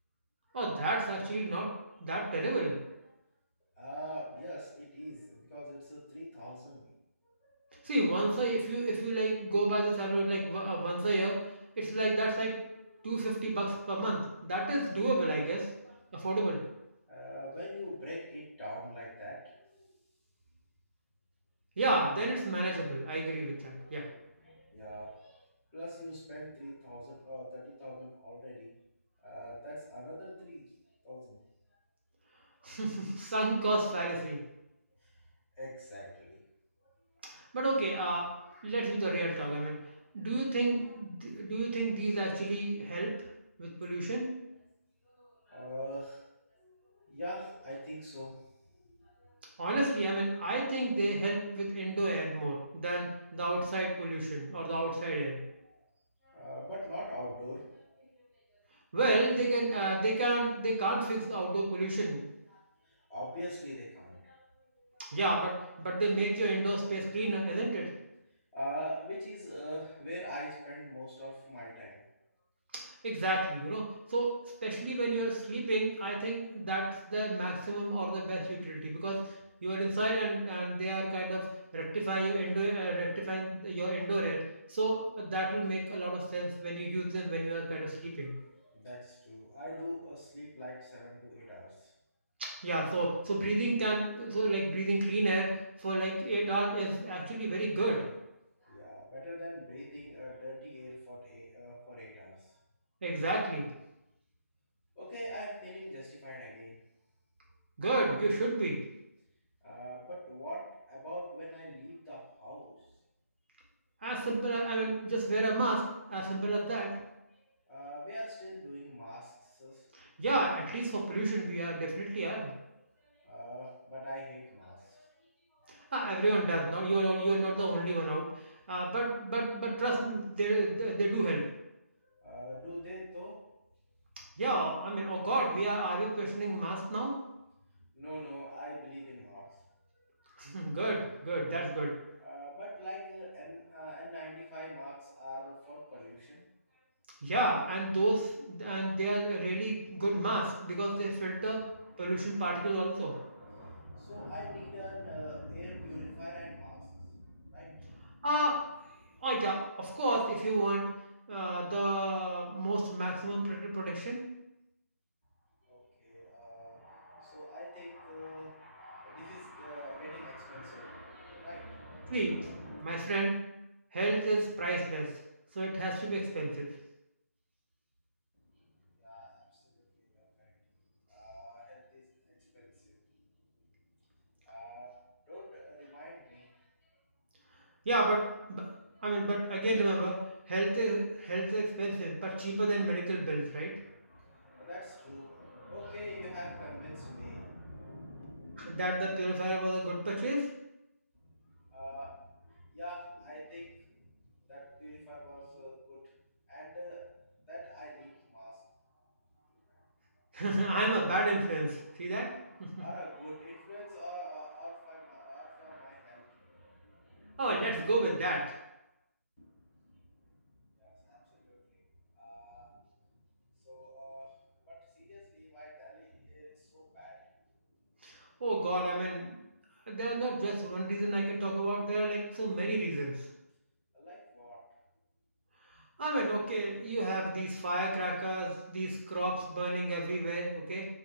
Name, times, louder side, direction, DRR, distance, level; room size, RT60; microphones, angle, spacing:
voice 1, 0.5-1.7 2.0-2.8 7.8-11.4 11.8-12.6 13.0-15.7 16.1-16.6 21.8-24.1 32.6-34.4 37.5-38.3 38.6-39.8 40.1-43.1 43.6-44.3 49.6-55.4 58.9-62.3 65.1-67.9 73.0-79.3 79.6-84.4 84.7-88.3 92.4-98.1 103.0-103.7 107.8-108.8 114.0-116.9 120.0-122.5 125.9-128.3 128.7-131.5 134.4-137.1 140.4-142.0 147.2-151.6 152.0-153.2 158.2-158.6 159.2-160.8 161.3-164.2 172.1-172.4 172.8-173.3 173.9-175.1 175.5-176.7 187.9-188.2 188.5-188.7 189.0-190.2 190.5-193.7 198.7-200.5 210.3-212.3 212.6-212.7 217.4-218.6 228.0-228.1 228.4-229.4 229.9-233.3 236.0-240.9, right 2 dB, 45° right, -1 dB, 0.5 m, -31 dB
voice 2, 3.8-6.9 7.2-7.8 12.8-13.1 15.8-16.3 17.1-19.9 23.5-25.4 25.7-28.7 29.2-30.6 31.0-31.4 32.6-32.7 35.0-35.2 35.5-36.4 36.8-36.9 38.4-38.7 40.8-40.9 41.4-41.5 45.0-48.3 48.7-49.4 55.7-55.8 56.2-58.6 62.5-65.0 68.5-72.0 82.7-82.9 88.2-91.9 98.6-102.5 105.0-106.8 109.6-112.7 117.3-117.4 117.7-119.9 123.0-125.9 132.1-133.5 137.9-139.5 140.2-140.4 142.2-146.4 146.7-146.8 151.3-151.4 151.7-158.3 159.0-159.2 165.6-172.8 179.0-179.8 180.1-180.2 181.1-183.0 184.4-184.9 185.3-186.6 193.8-198.9 201.2-204.1 204.5-206.0 206.5-207.0 207.4-208.6 209.7-209.8 212.3-217.9 219.4-220.4 220.8-221.6 222.1-222.8 223.6-224.3 224.6-227.1 233.9-234.6 235.7-235.8 236.7-237.0, equal, 10° left, -10 dB, 0.6 m, -45 dB
2.9 x 2.1 x 2.6 m, 0.90 s
figure-of-eight pair, 165°, 8 cm